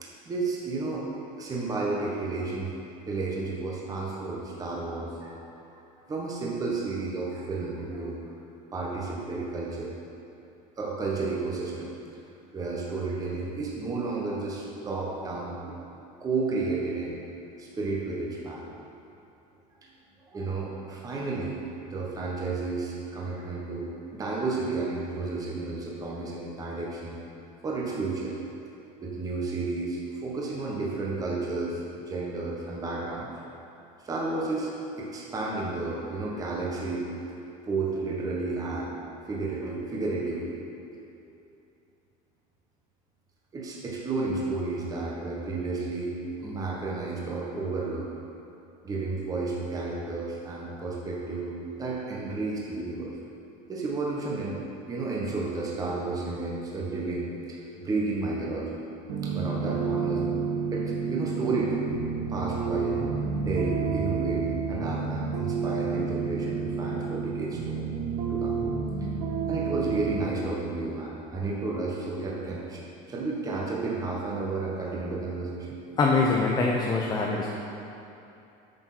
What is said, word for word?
This, you know, symbiotic relation, relationship was transferred in Star Wars from a simple series of film into participatory culture, a culture ecosystem where storytelling is no longer just top down but co-created in spirit with its fan. You know, finally, the franchise's commitment to diversity and inclusion signals a promising direction for its future, with new series focusing on different cultures, genders, and backgrounds. Star Wars is expanding the you know galaxy both literally and figuratively. figuratively. It's exploring stories that were previously marginalized or overlooked, giving voice to characters and perspective that enrich the universe. This evolution, in, you know, ensures that Star Wars remains a living, breathing mythology, one of that honors its, you know, story passed by daring to innovate, adapt, and inspire new generation fans for decades to, to come. And it was really nice talking to you, man. I need to rush, so can, can, shall we catch up in half an hour and continue the conversation? Amazing, man. Thank you so much for having us.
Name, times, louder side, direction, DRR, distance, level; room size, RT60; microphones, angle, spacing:
voice 1, 0.0-1.0 1.4-2.7 3.0-5.4 6.1-8.2 8.7-9.9 10.8-11.9 12.5-15.8 16.2-17.1 17.6-18.7 19.8-19.9 20.3-21.6 21.8-27.2 27.6-28.3 29.0-33.3 34.0-34.7 35.0-37.0 37.6-38.9 39.3-40.5 41.1-41.3 43.5-48.0 48.8-53.1 53.7-54.6 54.9-58.7 59.2-60.2 60.7-61.8 62.3-63.0 63.4-67.9 68.3-68.5 69.5-72.8 73.1-75.8, right 3 dB, 20° right, -3 dB, 1.4 m, -32 dB
sound 1, 59.1-70.2, right 5 dB, 75° right, 1.7 m, -30 dB
voice 2, 76.0-77.5, left 3 dB, 20° left, -2 dB, 0.8 m, -24 dB
9.0 x 6.2 x 6.0 m, 2.8 s
cardioid pair, 155°, 18 cm